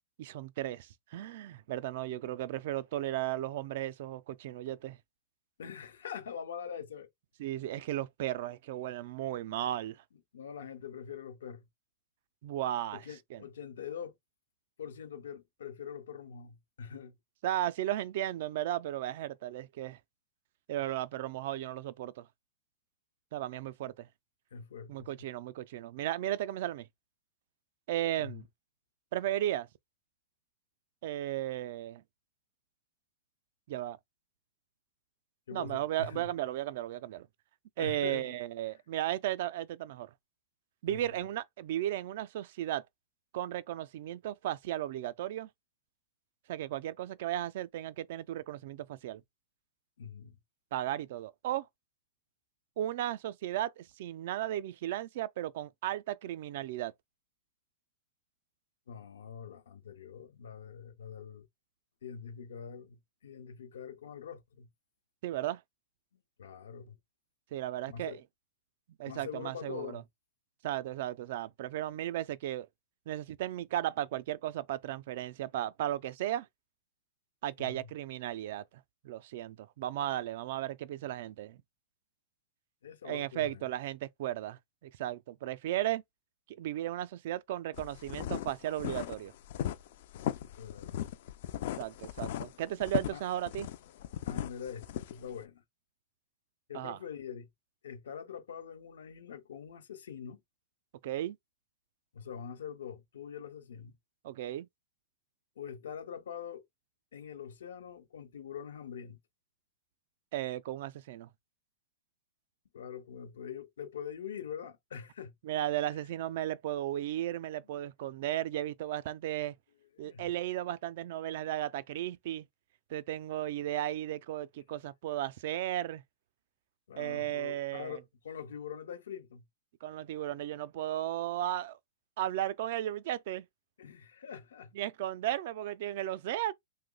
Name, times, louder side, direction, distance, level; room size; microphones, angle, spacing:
voice 1, 0.2-5.0 7.4-10.0 12.4-13.0 13.3-13.4 17.4-20.0 20.7-22.3 23.3-24.1 24.9-26.9 27.9-28.5 29.1-29.7 31.0-32.0 33.7-34.0 35.5-37.3 37.8-40.1 40.8-42.9 43.3-45.5 46.5-49.2 50.7-51.7 52.8-56.9 65.2-65.6 67.5-68.2 69.0-70.0 70.6-72.7 73.1-76.5 77.4-78.6 79.0-81.6 83.0-86.0 86.6-89.3 91.8-93.7 96.7-97.0 101.0-101.4 104.2-104.7 110.3-111.3 115.4-119.6 120.0-122.4 122.9-126.0 127.0-128.0 129.8-131.8 132.2-133.5 134.7-136.5, right 13 dB, 55° right, 0.3 m, -35 dB
voice 2, 5.6-7.1 10.3-11.7 12.9-14.1 14.8-17.1 23.8-23.9 24.5-25.2 28.2-28.4 35.5-36.3 37.8-38.4 40.9-41.1 50.0-50.4 58.9-61.5 62.0-64.7 66.4-67.0 67.9-68.2 69.0-70.0 77.6-77.9 82.8-83.6 90.6-91.0 93.1-93.2 94.2-95.6 96.7-97.5 97.8-100.4 102.1-103.9 105.6-106.6 107.1-109.2 112.7-115.3 120.0-120.3 126.9-129.4 133.8-134.7, left 7 dB, 85° left, 0.7 m, -44 dB
sound 1, 87.7-95.4, left 11 dB, 55° left, 0.3 m, -37 dB
2.9 x 2.0 x 3.8 m
hypercardioid pair, 155°, 0 cm